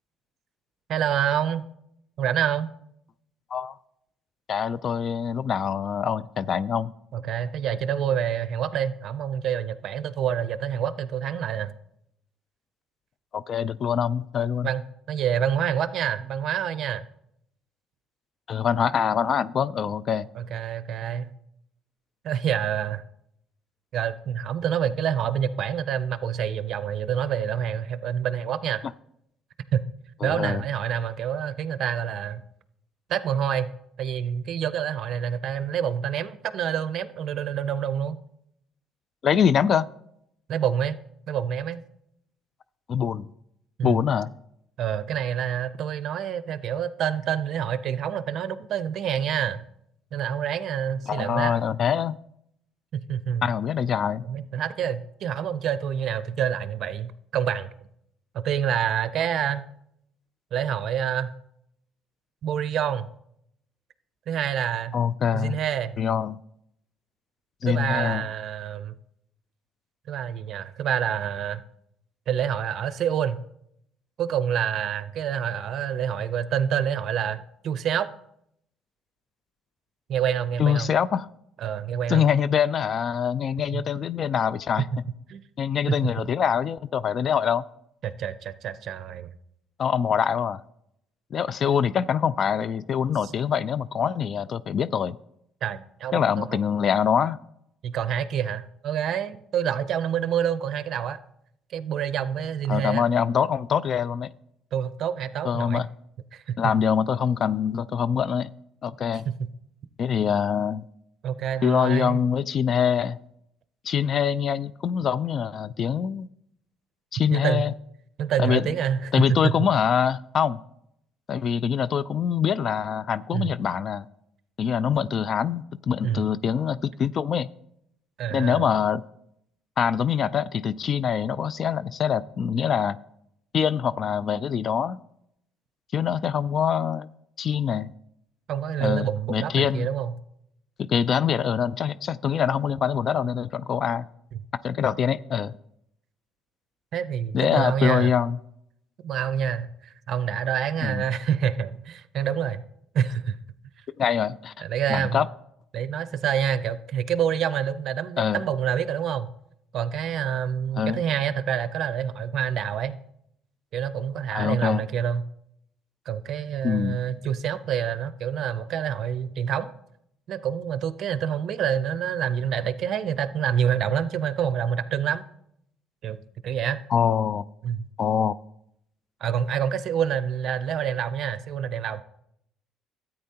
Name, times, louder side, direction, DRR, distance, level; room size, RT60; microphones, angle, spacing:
voice 1, 0.9-1.6 2.2-2.7 7.1-11.7 14.6-14.8 15.1-17.0 20.3-21.3 22.2-23.0 23.9-28.8 29.7-29.8 30.2-32.4 33.1-33.7 34.0-38.2 40.5-41.0 41.3-41.8 43.8-44.0 44.8-49.6 50.1-51.6 52.9-53.4 54.3-57.7 58.3-59.7 60.5-61.4 62.4-63.1 64.3-65.0 65.3-66.0 67.6-68.9 70.1-71.6 72.3-73.4 74.2-78.1 80.1-80.9 81.6-82.3 83.7-83.8 84.8-85.0 85.3-85.4 85.9-86.1 88.0-89.3 93.2-93.3 95.6-96.6 97.8-101.2 101.7-103.0 104.7-105.8 106.3-106.7 109.3-109.5 111.2-112.2 117.3-117.6 118.2-119.6 123.3-123.5 126.0-126.2 128.2-128.6 138.5-140.1 146.9-148.1 149.0-152.6 152.9-153.4 154.6-155.2 155.7-159.3 159.7-163.0 163.7-165.2 166.1-169.7 170.3-175.2 176.0-176.8 177.6-177.9 179.2-182.0, right 9 dB, 60° right, 13 dB, 0.5 m, -27 dB
voice 2, 4.5-6.9 13.3-14.7 18.5-20.3 30.2-30.6 39.2-39.9 42.9-43.3 43.8-44.3 51.1-52.2 53.4-54.2 64.9-65.6 66.0-66.4 67.6-68.3 80.6-81.3 82.1-84.8 85.6-87.6 89.8-90.6 91.3-95.2 96.1-97.4 102.7-104.3 105.4-105.9 106.6-108.5 108.8-109.3 110.0-110.9 111.6-113.2 113.8-116.3 117.1-117.7 118.4-118.7 119.1-120.6 121.3-124.1 124.6-127.5 128.3-129.0 129.8-133.0 133.5-135.0 135.9-137.1 137.4-137.9 138.8-139.9 140.9-144.0 144.6-145.5 147.3-148.4 150.8-151.0 154.0-154.5 154.9-155.3 158.2-158.4 160.8-161.0 164.3-164.8 166.6-167.0 176.9-177.4 178.0-178.4, left 8 dB, 50° left, 18 dB, 0.3 m, -24 dB
13.0 x 8.7 x 2.8 m, 0.75 s
supercardioid pair, 85°, 0 cm